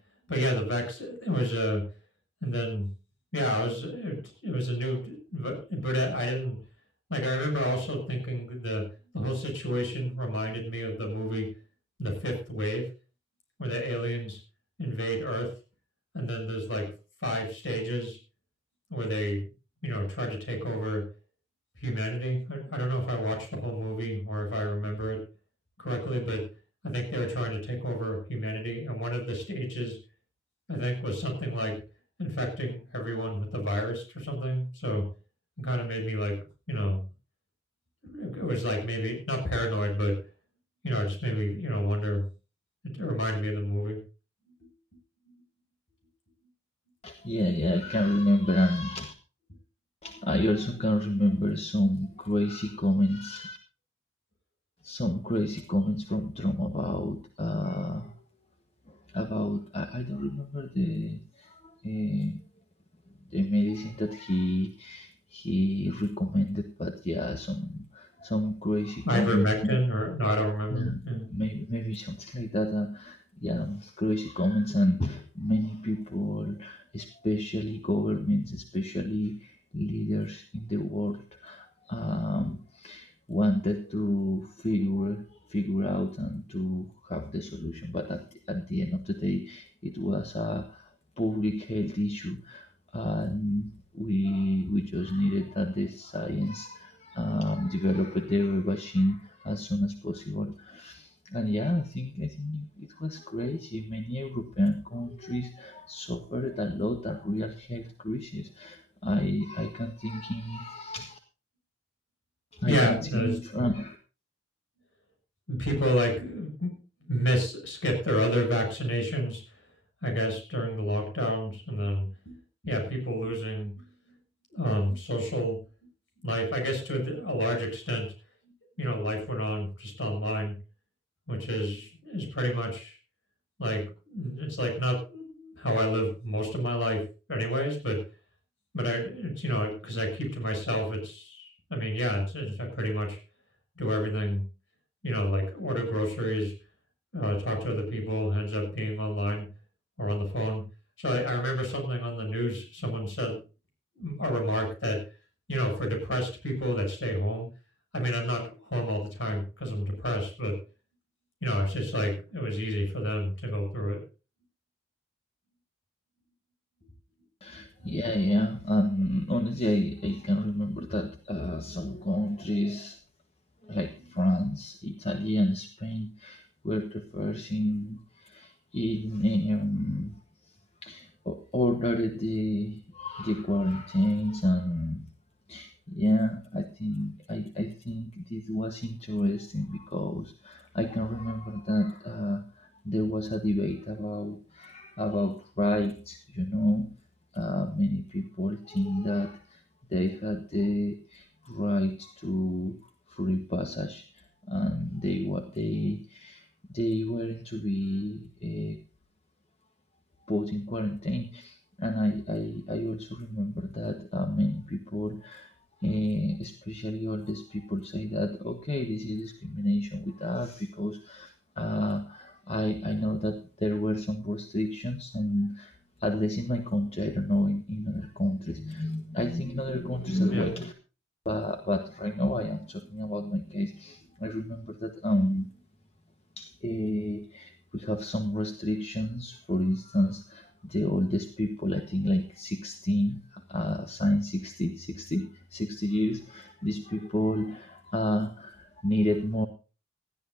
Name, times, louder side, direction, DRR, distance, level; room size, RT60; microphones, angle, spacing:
voice 1, 0.3-1.8 2.4-2.9 3.3-6.6 7.1-8.8 9.1-11.5 12.0-12.9 13.6-14.4 14.8-15.5 16.1-16.9 17.2-18.2 18.9-19.5 19.8-21.0 21.8-25.2 25.8-26.4 26.8-30.0 30.7-31.7 32.2-35.0 35.6-36.3 36.7-37.0 38.0-40.1 40.8-42.2 42.8-44.0 44.6-44.7 69.0-71.3 112.7-113.3 115.5-116.7 117.1-119.4 120.0-123.8 124.5-125.6 126.2-128.1 128.8-130.5 131.3-133.0 133.6-137.0 137.3-138.0 138.7-143.2 143.8-144.4 145.0-146.5 147.1-149.5 150.0-150.6 151.0-153.4 154.0-155.0 155.5-157.5 157.9-160.5 161.4-164.0 167.8-168.0 230.3-230.5 234.3-234.4, equal, 90° left, 3 dB, 7.0 m, -30 dB
voice 2, 47.0-49.1 50.0-53.6 54.8-58.1 58.9-62.4 63.3-69.8 70.7-71.0 71.3-90.9 91.2-111.2 112.5-114.0 167.4-173.0 173.6-180.2 180.8-185.1 185.5-197.0 197.3-199.6 199.9-202.8 203.1-208.8 210.3-215.5 215.8-230.7 231.2-235.5 236.4-249.5, left 1 dB, 35° left, 7 dB, 1.3 m, -30 dB
20.0 x 14.0 x 2.7 m, 0.33 s
head